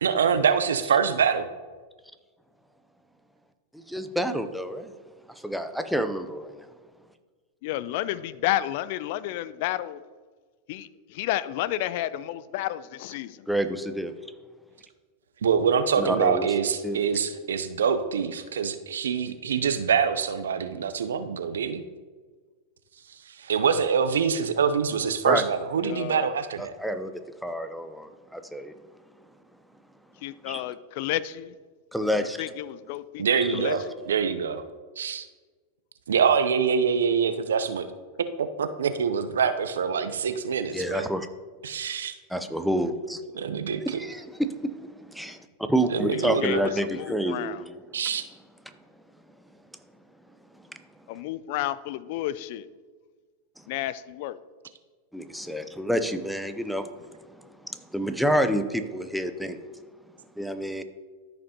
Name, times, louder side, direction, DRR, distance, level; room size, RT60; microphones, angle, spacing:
voice 1, 0.0-1.5 15.4-21.8 23.3-26.7 33.2-34.6 35.0-35.3 36.1-37.9 38.6-41.1 41.6-42.2 43.3-44.0 45.9-46.6 47.9-48.3, right 6 dB, 80° right, 11 dB, 0.6 m, -25 dB
voice 2, 3.9-4.9 5.3-6.7 13.5-14.1 16.0-16.5 16.8-17.0 25.2-25.4 26.6-28.8 30.5-30.6 31.9-32.4 33.4-33.9 40.7-41.3 42.3-43.2 43.8-47.8 50.7-50.8 55.1-59.6 60.4-60.8, equal, ahead, 8 dB, 0.7 m, -29 dB
voice 3, 7.6-10.0 10.7-13.3 25.8-26.3 30.2-31.5 32.4-33.2 33.5-34.0 46.1-46.6 46.9-47.6 51.1-52.7 53.7-54.4, left 14 dB, 60° left, 16 dB, 0.4 m, -31 dB
13.5 x 5.3 x 2.9 m, 1.4 s
hypercardioid pair, 95°, 0 cm